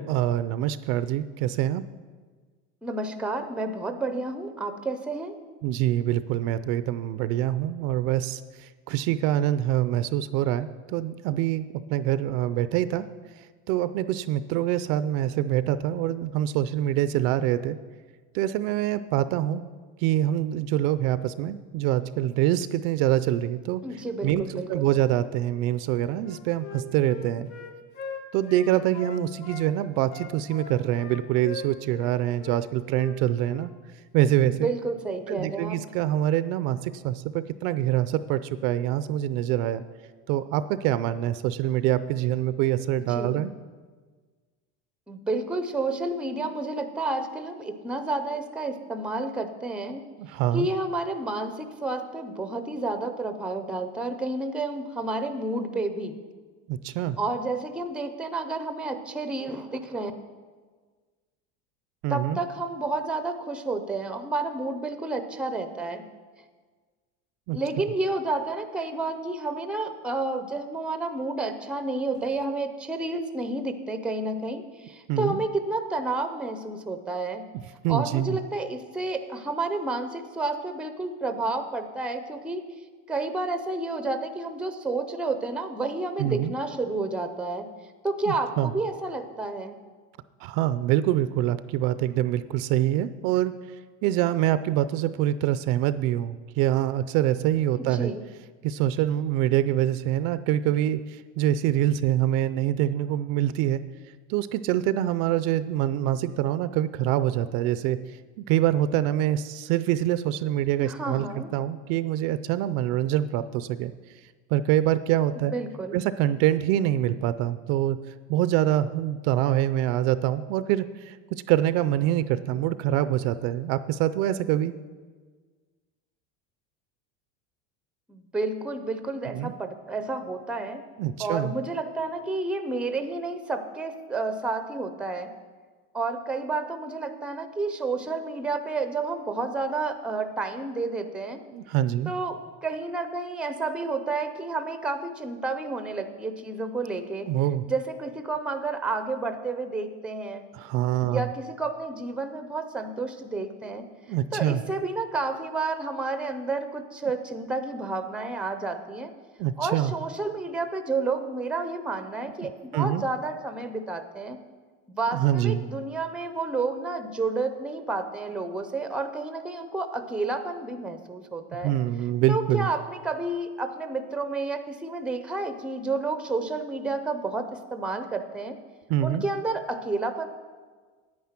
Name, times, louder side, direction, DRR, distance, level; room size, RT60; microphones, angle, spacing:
voice 1, 0.0-1.8 5.6-11.6 11.9-13.1 13.7-17.8 18.3-19.6 20.0-23.8 24.2-27.5 28.3-33.7 34.1-34.7 35.3-39.8 40.3-43.5 50.2-50.7 56.7-57.2 62.0-62.4 67.5-67.6 75.1-75.4 77.8-78.4 86.2-86.6 88.3-88.7 90.4-93.5 94.0-98.1 98.6-103.8 104.3-108.0 108.5-113.9 114.5-115.5 115.9-118.0 118.3-124.7 129.3-129.5 131.0-131.5 141.5-142.1 147.3-147.6 150.5-151.3 154.1-154.6 159.4-159.9 162.7-163.0 165.1-165.7 171.6-172.7 178.9-179.2, right 12 dB, 55° right, 14 dB, 0.4 m, -25 dB
voice 2, 2.8-5.4 23.8-24.9 34.4-35.8 43.1-43.4 45.1-50.0 50.5-56.2 57.2-60.1 62.1-66.0 67.5-77.4 77.9-82.6 83.1-87.7 88.0-89.8 97.8-98.3 110.8-111.5 115.4-116.0 128.1-130.8 131.2-135.3 135.9-141.4 142.1-147.3 147.7-150.4 151.0-153.9 154.3-159.1 159.6-164.4 164.9-171.7 172.3-178.6 179.0-180.3, right 3 dB, 5° right, 8 dB, 0.5 m, -30 dB
Wind instrument woodwind instrument, 26.2-29.6 30.1-32.1 32.4-32.6 32.9-33.2 33.5-33.7, left 5 dB, 90° left, 1.4 m, -40 dB
9.5 x 9.2 x 5.8 m, 1.5 s
cardioid pair, 150°, 31 cm